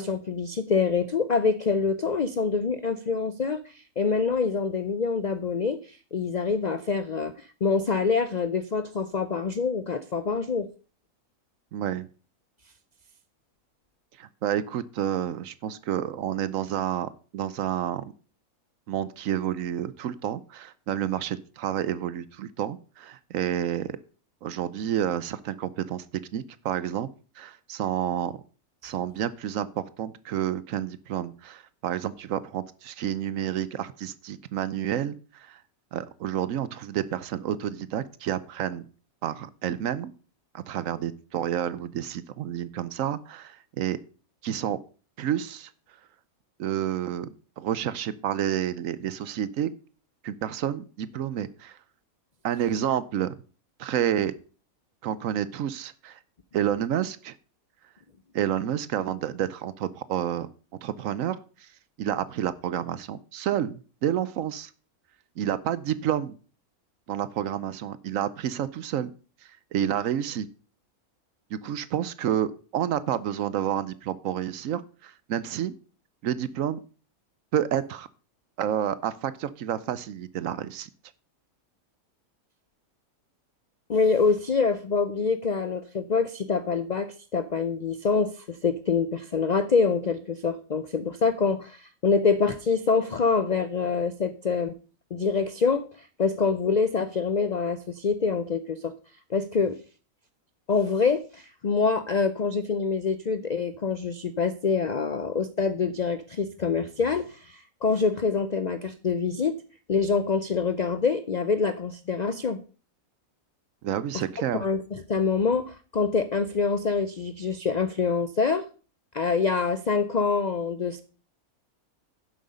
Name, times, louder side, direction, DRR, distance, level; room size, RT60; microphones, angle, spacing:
voice 1, 0.0-10.7 83.9-94.7 95.1-98.9 99.3-99.8 100.7-109.5 109.9-112.6 114.6-118.7 119.1-121.0, left 5 dB, 65° left, 12 dB, 0.4 m, -26 dB
voice 2, 11.7-12.1 14.2-18.0 18.9-23.9 24.4-26.0 26.3-27.1 27.4-28.4 28.8-35.6 35.9-38.9 39.2-40.1 40.5-44.0 44.4-44.8 45.2-45.7 46.6-47.3 47.6-49.7 50.2-51.8 52.4-53.3 53.8-54.3 55.0-56.2 56.5-57.3 58.3-60.5 60.8-61.7 62.0-64.7 65.4-66.4 67.1-69.1 69.7-70.5 71.5-75.7 76.2-76.8 77.5-78.1 78.6-80.9 113.8-114.7, right 10 dB, 70° right, 16 dB, 1.0 m, -29 dB
10.5 x 7.6 x 5.3 m, 0.38 s
omnidirectional pair, 1.5 m